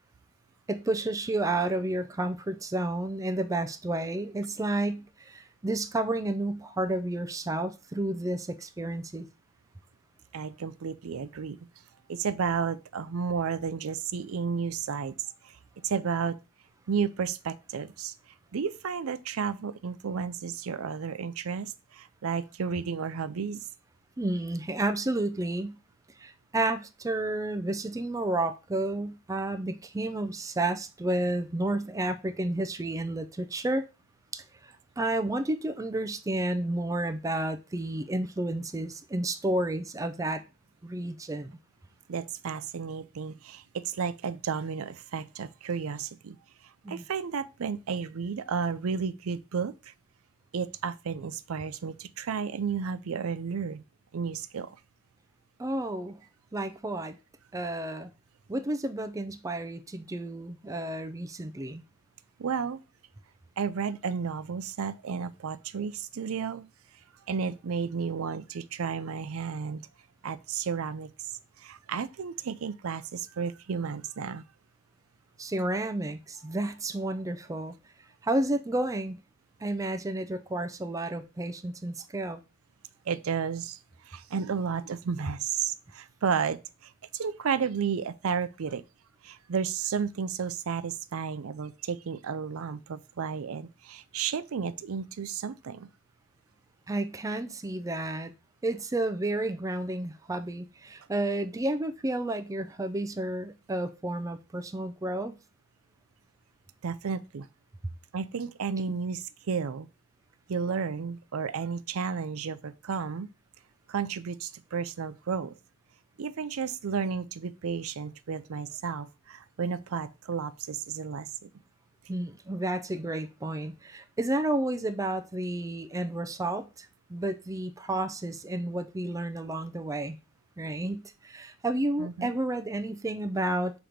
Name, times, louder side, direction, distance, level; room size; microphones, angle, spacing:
voice 1, 0.7-9.3 24.2-25.8 26.2-33.9 34.3-34.4 35.0-40.4 40.8-41.6 46.8-47.0 55.6-56.2 56.5-57.2 57.5-58.1 58.5-61.8 75.4-77.7 78.2-79.2 79.6-82.4 96.9-98.3 98.6-105.3 122.1-130.2 130.6-133.7, right 1 dB, 15° right, 0.4 m, -31 dB
voice 2, 10.3-11.6 12.1-15.1 15.4-15.6 15.8-16.4 16.9-18.1 18.5-23.6 42.1-46.4 46.9-49.9 50.5-53.8 54.1-54.8 62.4-62.8 63.6-66.7 67.3-69.9 70.2-71.3 71.6-74.4 83.1-83.8 84.1-88.8 89.2-95.9 106.8-107.5 108.1-109.9 110.5-113.3 113.9-115.5 116.2-121.5 132.0-132.3, right 6 dB, 85° right, 0.5 m, -32 dB
6.5 x 3.0 x 5.0 m
head